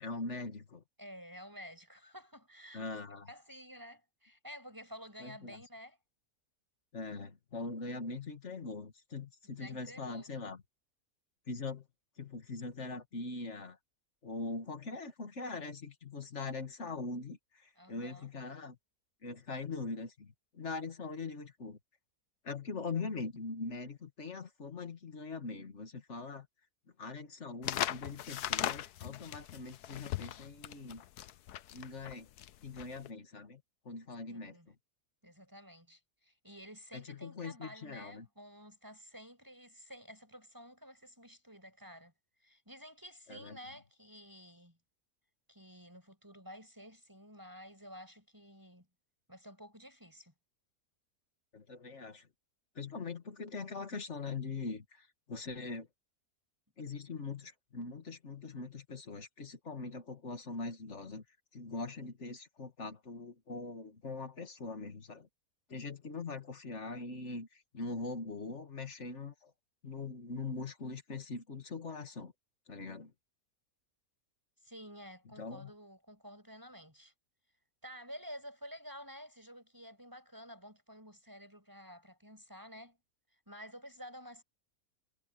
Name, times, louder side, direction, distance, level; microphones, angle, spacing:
voice 1, 0.0-0.8 2.7-3.3 5.2-5.6 6.9-10.6 11.5-11.9 12.2-13.8 14.2-18.8 19.2-21.8 22.4-26.5 27.0-31.0 31.7-32.3 32.6-33.6 33.9-34.6 36.9-38.3 43.3-43.6 51.5-52.3 52.8-55.9 56.8-61.2 61.5-65.3 65.7-69.5 69.8-72.3 72.7-73.1 75.4-75.7, left 3 dB, 50° left, 2.4 m, -42 dB
voice 2, 1.0-2.9 3.3-6.0 9.6-10.3 17.7-18.3 34.3-34.7 35.2-42.1 42.4-44.8 45.5-48.9 49.3-50.3 74.6-77.1 77.8-83.0 83.5-84.4, equal, 10° right, 6.6 m, -51 dB
sound 1, 27.6-33.1, left 12 dB, 90° left, 1.3 m, -38 dB
omnidirectional pair, 1.6 m